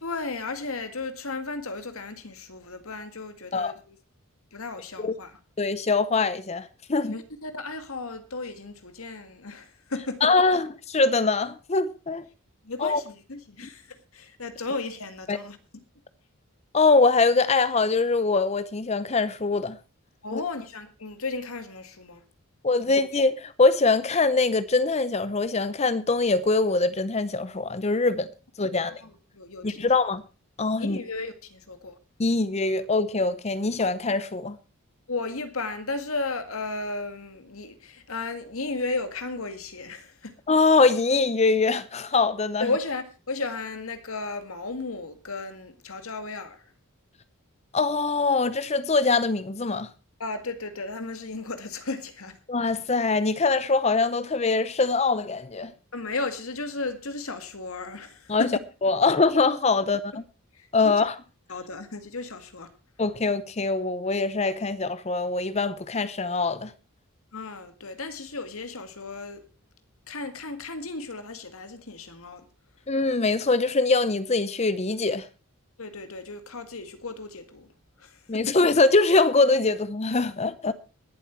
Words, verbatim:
对，而且就是吃完饭走一走，感觉挺舒服的，不然就觉得不太好消化。对，消化一下。感觉现在的爱好都已经逐渐啊，是的呢。没关系，没关系，那总有一天的，总有。哦，我还有个爱好，就是我我挺喜欢看书的。哦，你喜欢你最近看了什么书吗？我最近我喜欢看那个侦探小说，我喜欢看东野圭吾的侦探小说啊，就是日本作家那个，有有你听说过，知道吗？哦，隐隐你约约有听说过。隐隐约约，OK OK，你喜欢看书吗？我一般，但是呃，你呃隐隐约约有看过一些。哦，隐隐约约，好的对，呢。我喜欢我喜欢那个毛姆跟乔治奥威尔。哦，这是作家的名字吗？啊，对对对，他们是英国的作家。哇塞，你看的书好像都特别深奥的感觉。啊，没有，其实就是就是小说儿。好小说，好的呢。呃好的，就就小说儿。，OK OK，我我也是爱看小说，我一般不看深奥的。嗯，对，但其实有些小说看看看进去了，他写的还是挺深奥的。嗯，没错，就是要你自己去理解。对对对，就是靠自己去过度解读。没错没错，就是要过度解读。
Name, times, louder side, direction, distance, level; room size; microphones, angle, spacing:
voice 1, 0.0-4.0 4.5-5.3 7.0-10.3 12.6-15.6 20.2-22.2 22.8-22.9 28.8-29.9 30.8-32.0 35.1-40.4 42.6-46.6 50.2-52.4 55.9-58.5 60.5-61.0 61.5-62.7 67.3-69.4 70.1-72.5 75.8-77.7 78.0-78.6, left 3 dB, 75° left, 1.8 m, -34 dB
voice 2, 5.6-7.2 10.2-12.2 12.8-13.0 15.3-15.4 16.7-19.8 20.3-20.4 22.6-28.3 28.6-29.0 29.6-30.2 30.6-31.0 32.2-34.6 40.5-42.7 47.7-49.9 52.5-55.7 58.3-58.5 58.8-60.2 60.7-61.1 63.0-66.7 72.9-75.3 78.3-80.7, left 3 dB, 30° left, 0.6 m, -23 dB
21.5 x 7.6 x 4.5 m
head